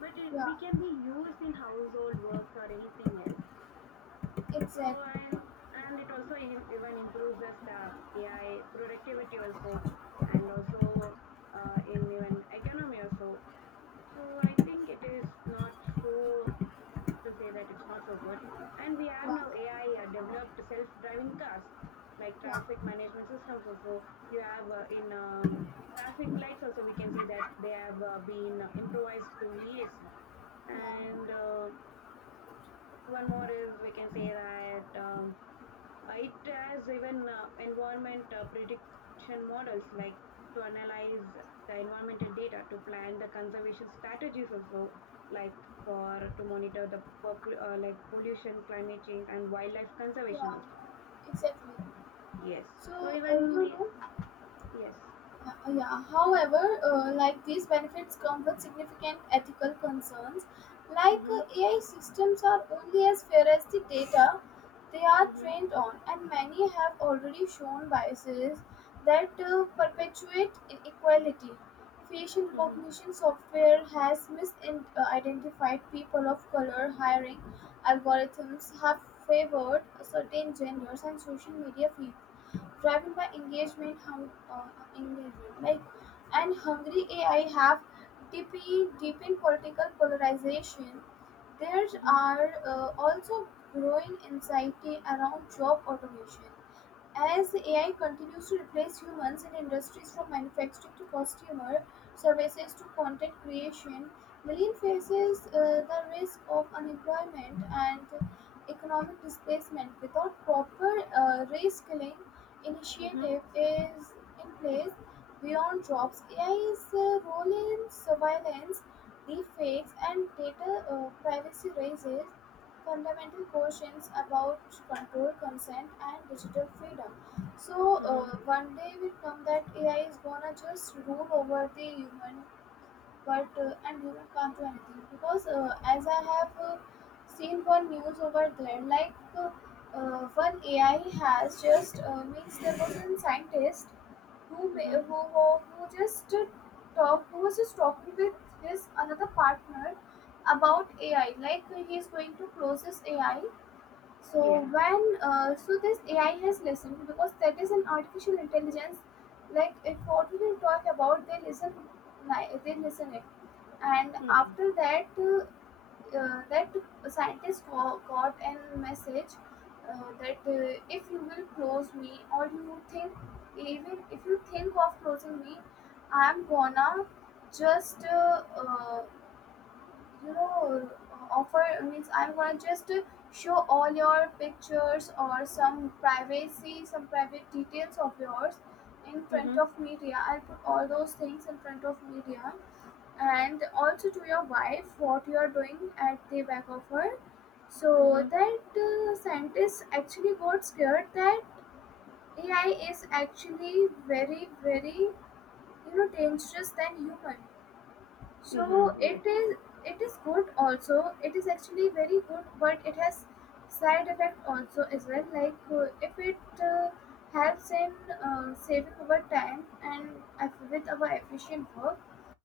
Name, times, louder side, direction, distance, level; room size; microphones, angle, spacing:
voice 1, 0.0-3.4 4.7-5.5 5.7-9.8 10.3-11.1 11.5-13.4 14.1-15.7 16.0-16.5 17.2-18.4 18.8-21.6 22.2-24.0 24.3-25.6 26.0-30.1 30.7-31.7 33.1-35.4 36.0-38.8 39.2-40.2 40.5-45.0 45.3-45.5 45.9-50.9 52.4-52.7 53.0-53.8 54.7-55.0 61.1-61.4 65.2-65.5 72.5-72.8 91.9-92.2 113.0-113.3 128.0-128.3 144.7-145.0 154.4-154.7 164.2-164.5 179.7-180.4 189.3-189.6 198.0-198.3 208.5-209.2, left 8 dB, 60° left, 0.8 m, -38 dB
voice 2, 4.5-4.9 19.2-19.4 22.5-22.9 25.5-25.6 26.3-26.4 27.1-27.5 30.8-30.9 50.4-50.5 51.4-51.5 52.9-53.9 55.7-58.4 59.0-60.3 60.9-61.8 62.2-64.4 64.9-68.5 69.1-70.5 71.0-71.3 72.1-72.7 73.2-77.3 77.8-78.9 79.3-79.8 80.1-82.1 82.8-84.3 84.5-84.6 85.0-85.2 85.6-85.8 86.3-87.8 88.3-90.6 91.6-93.4 93.7-94.0 94.3-96.0 97.2-98.3 98.7-99.8 100.3-100.7 101.1-101.8 102.2-102.5 103.0-103.2 103.5-104.0 104.5-107.3 107.7-108.0 108.8-109.1 109.5-109.8 110.1-112.1 112.7-113.9 114.6-114.9 115.4-116.1 116.4-118.6 119.3-121.4 121.8-122.2 122.9-123.1 123.5-123.7 124.1-124.5 124.9-126.1 126.6-126.7 127.0-127.1 127.7-130.7 131.1-132.1 133.3-134.7 135.2-136.8 137.4-139.1 139.4-139.5 139.9-142.3 142.6-143.7 144.6-145.6 146.0-146.5 147.0-147.5 147.8-147.9 148.2-148.3 148.6-149.9 150.5-152.3 152.6-152.8 153.1-153.4 154.3-158.9 159.5-161.7 162.3-162.9 163.8-165.4 166.1-166.6 167.2-169.2 169.9-171.3 171.6-173.1 173.6-173.8 174.3-175.4 176.1-177.0 177.6-179.0 180.2-180.9 181.3-183.0 183.5-187.3 187.5-188.5 189.1-190.4 190.6-191.4 191.7-192.5 193.2-194.0 194.3-195.7 196.0-197.2 197.8-201.4 202.4-204.4 204.6-205.1 205.9-207.3 208.6-209.5 209.8-211.1 211.4-213.1 213.8-215.9 216.2-216.3 216.6-216.9 217.3-217.9 218.2-218.8 219.1-220.1 220.4-221.2 221.5-221.9, left 9 dB, 30° left, 0.9 m, -30 dB
7.0 x 3.4 x 4.0 m
figure-of-eight pair, 90°, 0 cm